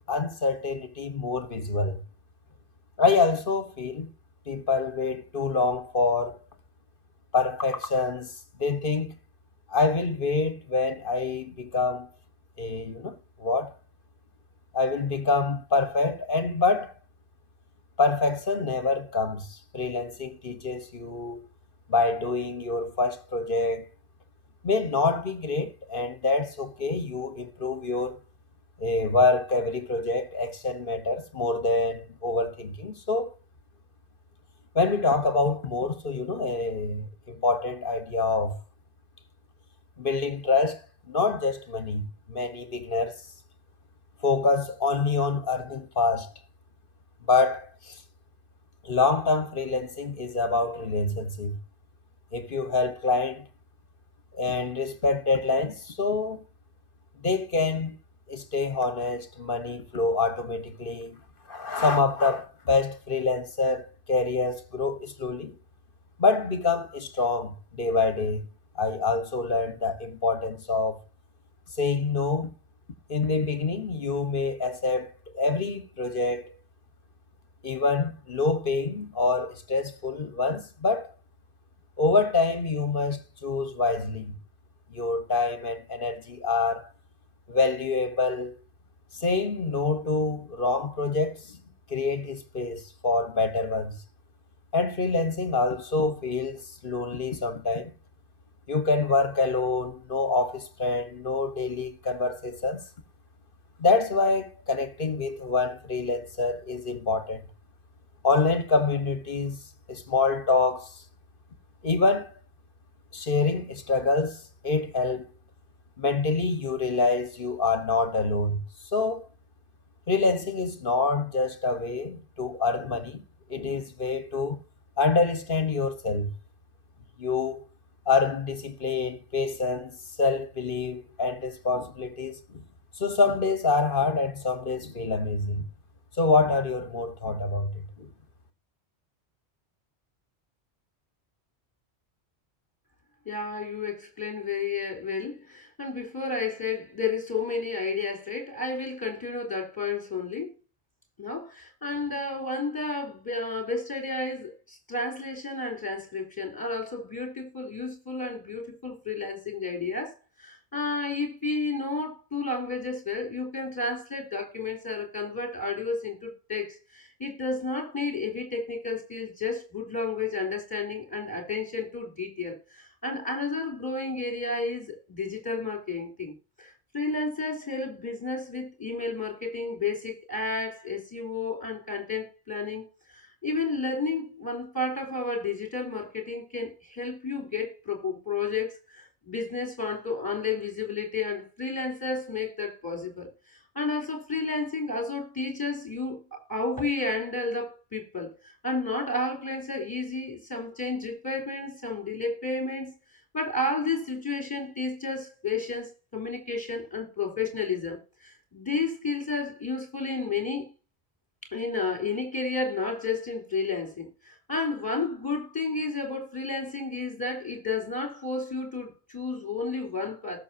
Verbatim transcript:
uncertainty more visible. I also feel people wait too long for perfections. They think I will wait when I become a you know what? I will become perfect and but perfection never comes. Freelancing teaches you by doing your first project may not be great and that's okay. You improve your uh, work every project. Action matters more than overthinking. So when we talk about more, so you know a important idea of building trust, not just money. Many beginners focus only on earning fast, but long term freelancing is about relationship. If you help client and respect deadlines, so they can stay honest, money flow automatically. Some of the best freelancer careers grow slowly but become strong day by day. I also learned the importance of saying no. In the beginning, you may accept every project, even low paying or stressful ones, but over time you must choose wisely. Your time and energy are valuable. Saying no to wrong projects create space for better ones. And freelancing also feels lonely sometimes. You can work alone, no office friend, no daily conversations. That's why connecting with one freelancer is important. Online communities, small talks, even sharing struggles, it helps. Mentally, you realize you are not alone. So, freelancing is not just a way to earn money, it is way to understand yourself. You earn discipline, patience, self-belief and responsibilities. So some days are hard and some days feel amazing. So what are your more thought about it? Yeah, you explained very uh, well. And before I said there is so many ideas, right? I will continue that points only now. And uh, one the uh, best idea is translation and transcription are also beautiful, useful, and beautiful freelancing ideas. Uh, if we know two languages well, you can translate documents or convert audios into text. It does not need heavy technical skills, just good language understanding and attention to detail. And another growing area is digital marketing. Freelancers help business with email marketing, basic ads, S E O, and content planning. Even learning one part of our digital marketing can help you get pro- projects business want to online visibility, and freelancers make that possible. And also freelancing also teaches you how we handle the people, and not all clients are easy. Some change requirements, some delay payments, but all this situation teaches patience, communication, and professionalism. These skills are useful in many in uh, any career, not just in freelancing. And one good thing is about freelancing is that it does not force you to choose only one path.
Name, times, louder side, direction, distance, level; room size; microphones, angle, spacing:
voice 1, 0.1-2.0 3.0-4.1 4.5-6.4 7.3-8.3 8.6-9.2 9.7-12.1 12.6-13.7 14.7-16.9 18.0-21.4 21.9-23.9 24.6-28.2 28.8-33.3 34.7-38.6 40.0-40.8 41.1-43.2 44.2-46.3 47.3-48.0 48.8-51.6 52.3-53.4 54.3-56.4 57.2-57.9 58.3-61.2 61.5-65.5 66.2-68.5 68.7-71.0 71.8-72.5 73.1-76.6 77.6-81.1 82.0-84.4 84.9-86.9 87.5-88.6 89.2-91.6 91.9-94.0 94.7-97.9 98.7-102.8 103.8-107.4 108.2-109.6 109.9-111.0 111.8-112.3 113.1-115.3 116.0-118.6 118.9-119.2 120.1-123.2 123.5-124.6 125.0-126.3 127.2-127.6 128.1-132.6 133.0-135.6 136.2-138.1, left 4 dB, 55° left, 1.4 m, -26 dB
voice 2, 143.2-150.5 151.2-182.8 183.1-193.3 193.7-198.3 198.6-202.9 203.3-210.6 211.5-220.4, left 4 dB, 20° left, 3.5 m, -31 dB
19.5 x 6.8 x 2.8 m
omnidirectional pair, 1.1 m